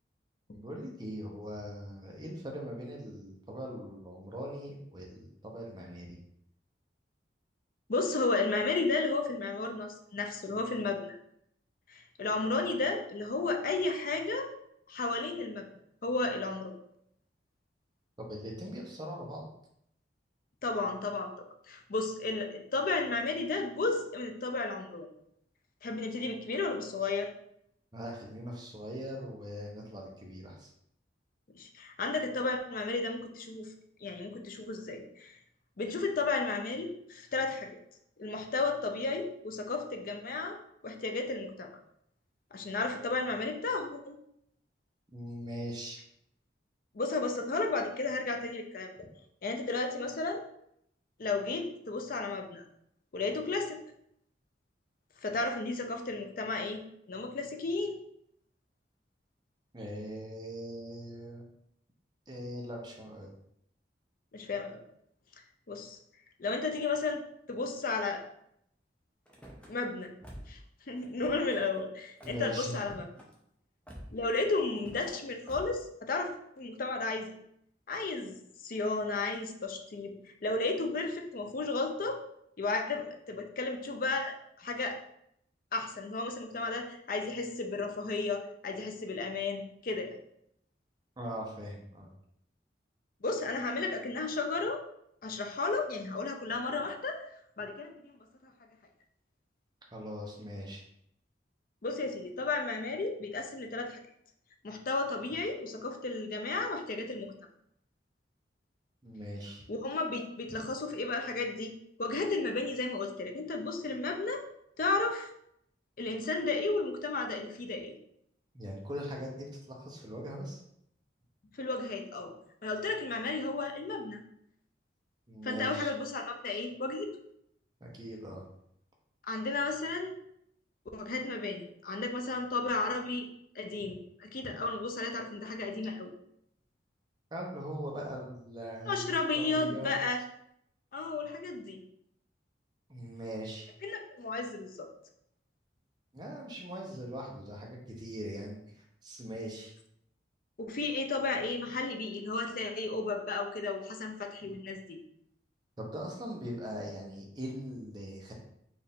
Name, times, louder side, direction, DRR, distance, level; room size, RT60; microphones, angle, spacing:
voice 1, 0.5-6.2 18.2-19.4 27.9-30.7 45.1-46.0 59.7-61.4 62.3-63.3 72.2-73.0 91.2-92.1 99.9-100.8 109.0-109.6 118.5-120.6 125.3-125.9 127.8-128.4 137.3-139.9 142.9-143.7 146.1-148.6 149.0-149.7 155.8-158.3, equal, 25° right, -1 dB, 0.8 m, -41 dB
voice 2, 7.9-11.2 11.9-14.5 14.9-15.7 16.0-16.8 20.6-25.1 25.8-27.3 31.5-33.7 34.0-35.4 35.8-37.8 38.2-40.6 40.8-41.7 42.5-44.2 46.9-48.9 49.4-50.4 51.2-52.6 53.1-53.8 55.2-56.8 57.1-58.0 64.3-64.8 65.7-66.0 66.4-67.2 67.5-68.2 69.7-70.1 70.5-70.6 70.9-73.1 74.1-77.3 77.9-82.2 82.6-85.0 85.7-90.1 93.2-94.8 95.2-97.3 97.6-98.5 101.8-104.0 104.6-107.3 109.7-111.7 112.0-114.4 114.8-115.3 116.0-118.0 121.6-122.3 122.6-124.2 125.4-127.1 129.3-130.1 130.9-133.3 133.5-136.1 138.9-140.2 140.9-141.8 143.8-144.9 150.6-155.0, left 3 dB, 50° left, 4 dB, 0.5 m, -33 dB
Car / Slam, 69.3-69.7 70.2-70.7 71.0-71.6 72.2-72.4 72.8-73.3 73.9-74.3 74.7-75.1 75.5-75.8, equal, 5° left, 0.6 m, -49 dB
4.5 x 2.6 x 3.6 m, 0.73 s
head